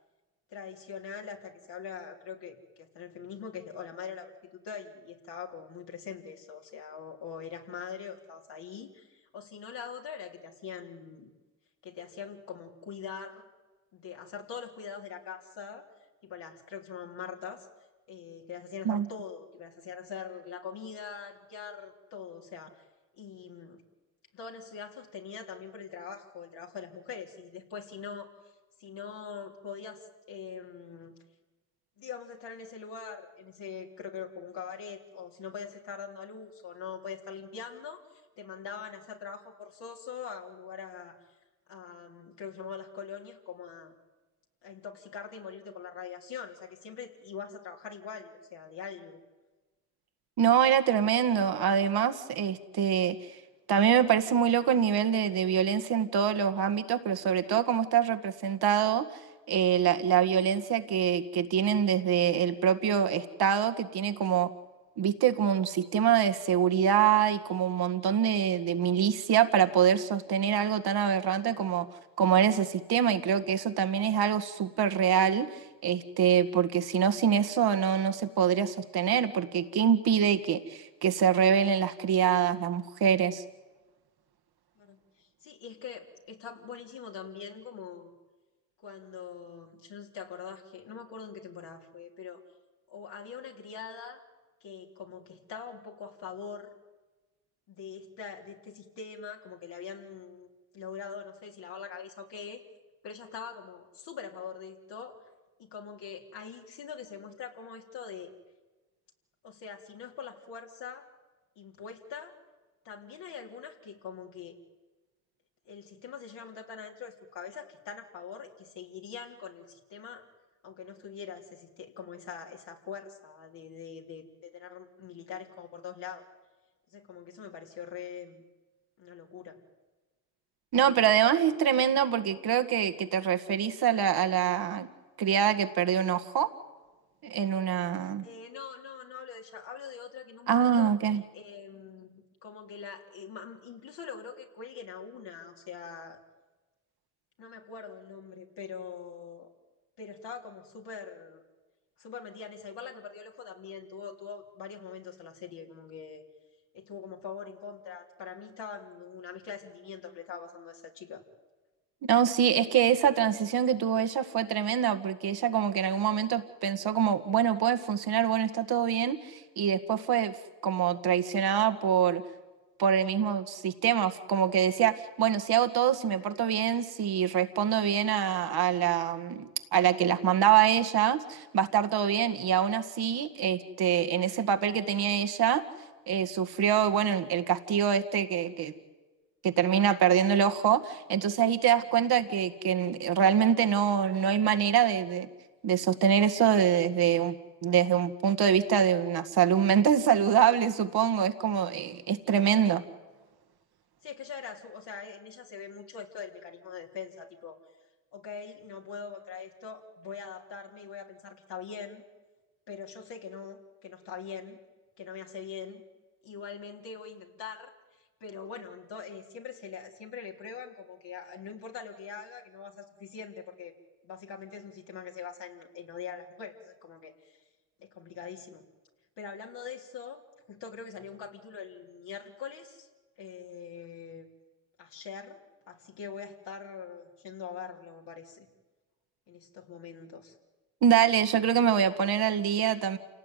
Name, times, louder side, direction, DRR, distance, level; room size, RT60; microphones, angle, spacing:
voice 1, 0.5-11.3 11.8-13.5 13.9-15.8 16.2-17.7 18.1-22.9 23.2-23.8 24.3-28.3 28.8-31.1 32.0-38.0 38.4-41.1 41.7-43.9 44.6-49.2 84.8-88.1 88.8-92.4 92.9-94.2 94.6-96.7 97.7-100.5 100.7-102.6 103.0-105.2 105.6-108.3 109.4-111.0 111.6-112.3 112.8-114.6 115.7-120.3 120.6-126.3 126.9-128.4 129.0-129.6 138.2-140.9 141.3-146.2 147.4-149.5 150.0-151.4 152.0-156.2 156.7-161.2 192.0-192.1 202.4-202.6 204.0-207.6 208.1-212.0 212.7-214.6 215.0-215.8 216.2-217.7 218.2-223.7 224.0-227.4 227.8-228.6 229.2-230.2 230.5-232.9 233.2-234.3 234.8-235.4 235.7-238.5 239.3-240.3, left 7 dB, 65° left, 0 dB, 3.9 m, -43 dB
voice 2, 50.4-53.3 53.7-59.1 59.5-64.5 65.0-71.9 72.2-75.5 75.8-83.4 130.7-134.9 135.2-136.5 137.2-138.2 140.5-141.2 162.0-170.4 170.6-172.2 172.8-185.6 186.1-188.7 189.4-195.3 195.6-197.3 197.6-202.8 240.8-243.0, right 9 dB, 60° right, 8 dB, 2.0 m, -25 dB
28.5 x 18.0 x 9.3 m, 1.2 s
hypercardioid pair, 60°, 44 cm